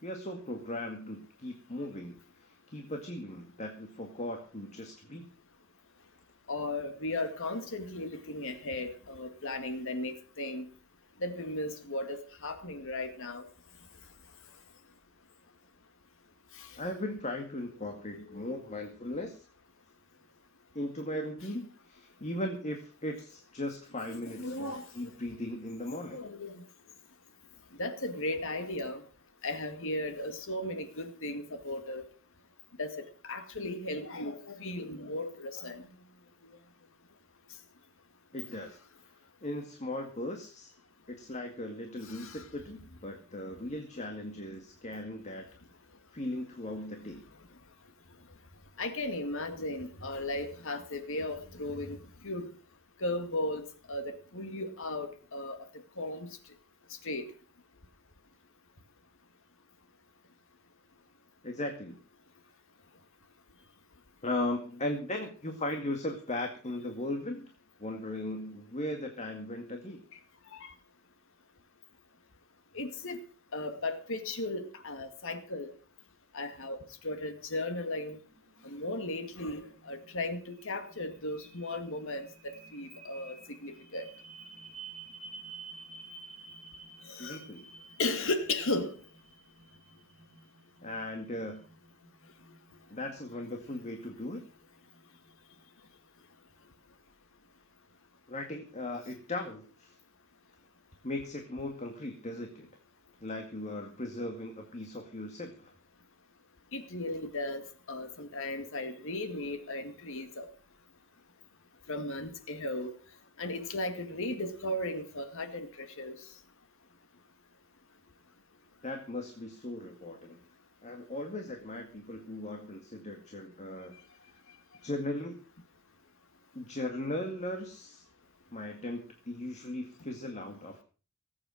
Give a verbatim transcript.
We are so programmed to keep moving, keep achieving, that we forgot to just be. Or we are constantly looking ahead, uh, planning the next thing, that we miss what is happening right now. I have been trying to incorporate more mindfulness into my routine, even if it's just five minutes of deep breathing in the morning. That's a great idea. I have heard uh, so many good things about it. Does it actually help you feel more present? It does. In small bursts, it's like a little reset button, but the real challenge is carrying that feeling throughout the day. I can imagine our life has a way of throwing few curveballs uh, that pull you out uh, of the calm st- straight. Exactly. Um, and then you find yourself back in the whirlwind, wondering where the time went again. It's a, uh perpetual uh, cycle. I have started journaling uh, more lately, uh, trying to capture those small moments that feel uh, significant. Exactly. And uh, that's a wonderful way to do it. Writing uh, it down makes it more concrete, doesn't it? Like you are preserving a piece of yourself. It really does. Uh, sometimes I reread entries from months ago, and it's like rediscovering forgotten treasures. That must be so rewarding. I've always admired people who are considered jour- uh, journal- journalers. My attempt usually fizzle out of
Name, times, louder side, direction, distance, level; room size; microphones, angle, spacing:
voice 1, 0.0-5.3 16.8-19.4 20.7-26.2 38.3-38.8 39.4-40.7 41.1-45.5 46.1-47.2 61.4-62.0 64.2-67.5 67.8-70.0 87.2-87.7 90.8-91.6 92.9-94.4 98.3-100.0 101.0-102.7 103.2-105.7 118.8-120.4 120.8-124.0 124.8-125.4 126.5-128.0 128.5-130.8, left 1 dB, 35° left, 2.1 m, -38 dB
voice 2, 6.5-10.6 11.2-13.4 18.3-18.4 24.4-24.8 26.1-26.6 27.8-29.0 29.4-32.0 32.8-35.8 42.1-42.4 48.8-52.0 52.2-52.5 53.0-53.6 53.9-55.6 56.0-56.3 57.0-57.3 70.5-70.7 72.8-73.2 73.5-75.7 76.3-76.8 77.0-78.2 78.6-84.1 87.1-87.4 88.0-88.9 106.7-107.6 107.9-110.5 111.9-112.9 113.4-116.2, left 2 dB, 65° left, 2.1 m, -36 dB
sound 1, 78.3-96.0, right 4 dB, 35° right, 3.2 m, -53 dB
19.0 x 8.8 x 6.3 m
head